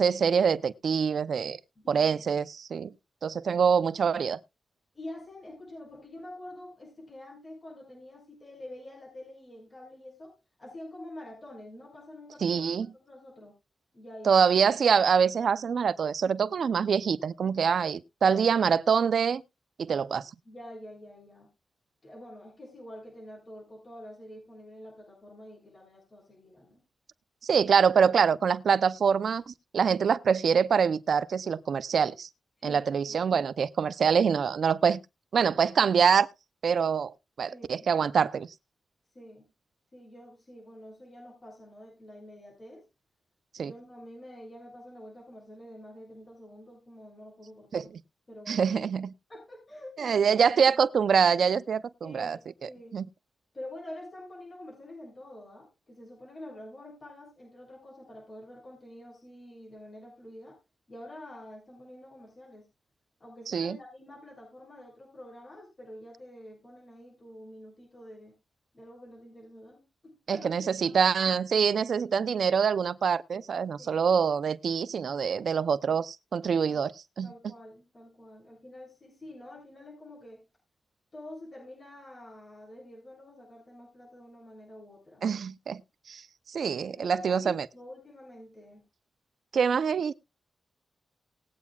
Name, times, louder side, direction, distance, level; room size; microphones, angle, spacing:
voice 1, 0.0-1.6 1.9-2.9 3.2-4.4 12.4-12.9 14.2-19.4 19.8-20.3 27.4-32.3 32.6-35.0 35.3-36.3 36.6-38.5 43.5-43.7 47.7-47.9 48.5-49.1 50.0-53.0 63.5-63.8 70.3-77.5 85.2-85.8 86.1-86.2 86.5-87.7 89.5-90.1, right 6 dB, 75° right, 0.5 m, -25 dB
voice 2, 1.8-2.2 4.9-10.3 10.6-13.5 13.9-14.5 18.2-18.5 20.5-21.5 22.0-26.8 32.6-33.5 37.5-37.9 39.1-39.4 39.9-42.8 43.6-47.9 48.3-48.9 49.3-51.0 52.0-53.0 53.5-60.6 60.9-62.6 63.2-68.3 68.7-71.0 73.3-73.4 73.8-74.0 75.8-76.0 76.7-76.8 77.2-80.4 81.1-85.2 86.9-88.8, left 1 dB, 40° left, 6.9 m, -47 dB
19.5 x 8.3 x 2.3 m
cardioid pair, 65°, 0 cm